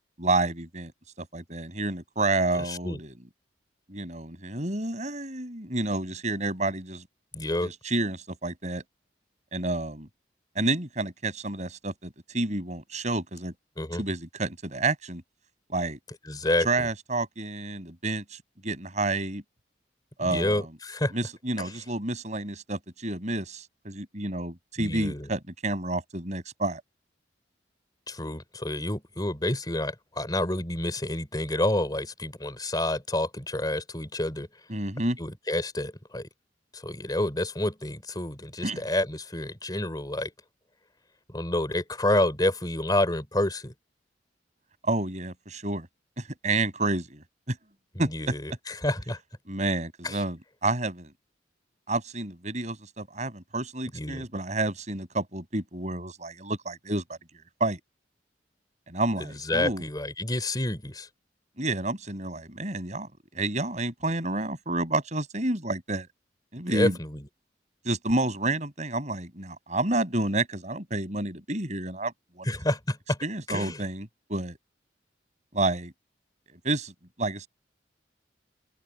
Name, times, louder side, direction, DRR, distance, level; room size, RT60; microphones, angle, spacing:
voice 1, 0.2-0.9 1.2-3.1 3.9-7.0 7.6-8.8 9.5-10.1 10.5-13.5 14.0-15.2 15.7-16.0 16.6-19.4 20.2-20.7 21.1-26.8 34.7-35.2 38.6-38.8 44.8-45.9 46.2-47.6 48.0-48.3 49.5-51.1 51.9-57.2 57.6-57.8 58.9-59.8 61.6-66.1 66.5-67.0 67.8-72.5 73.2-74.6 75.5-75.9 76.6-76.9 77.2-77.5, right 2 dB, 40° right, 6.0 m, -30 dB
voice 2, 2.6-3.0 7.3-7.7 13.8-14.0 16.3-16.9 20.2-21.1 24.8-25.3 28.1-34.5 35.2-36.3 36.7-40.3 41.3-43.7 47.9-49.2 50.0-50.2 53.9-54.3 59.2-61.1 66.7-67.3 72.5-73.2 73.5-73.8, left 1 dB, 20° left, 3.7 m, -29 dB
open air
head